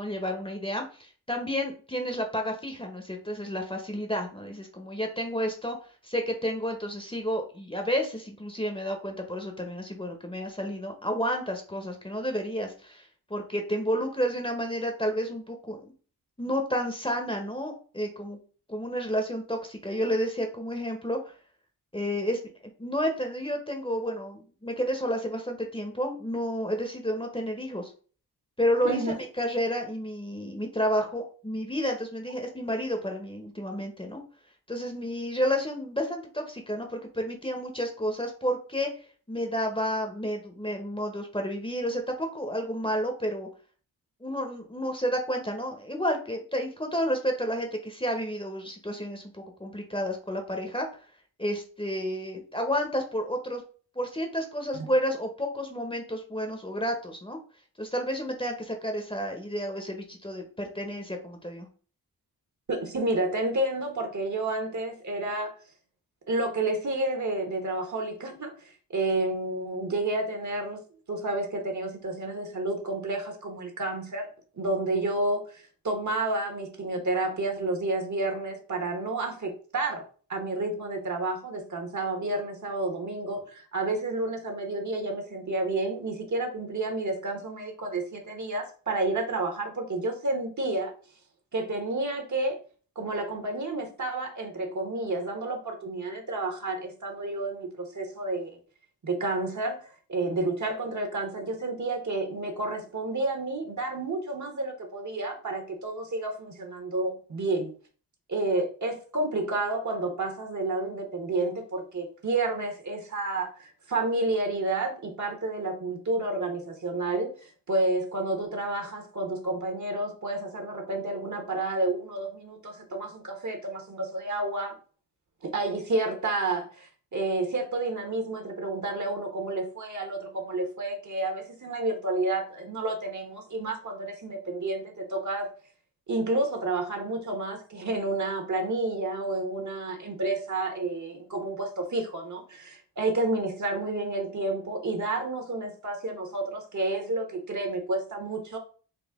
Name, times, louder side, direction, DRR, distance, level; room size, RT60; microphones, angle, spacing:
voice 1, 0.0-5.8 6.0-15.9 16.4-18.4 18.7-21.3 21.9-27.9 28.6-34.2 34.7-38.9 39.3-43.5 44.2-50.9 51.4-53.6 53.9-57.4 57.8-61.7, equal, 15° left, 4 dB, 0.9 m, -31 dB
voice 2, 62.7-65.5 66.3-70.8 71.1-74.3 74.6-90.9 91.5-92.6 92.9-98.6 99.0-107.7 108.3-124.8 125.4-135.5 136.1-148.6, right 2 dB, 45° right, 3 dB, 1.2 m, -30 dB
4.1 x 2.4 x 3.6 m, 0.40 s
cardioid pair, 55°, 39 cm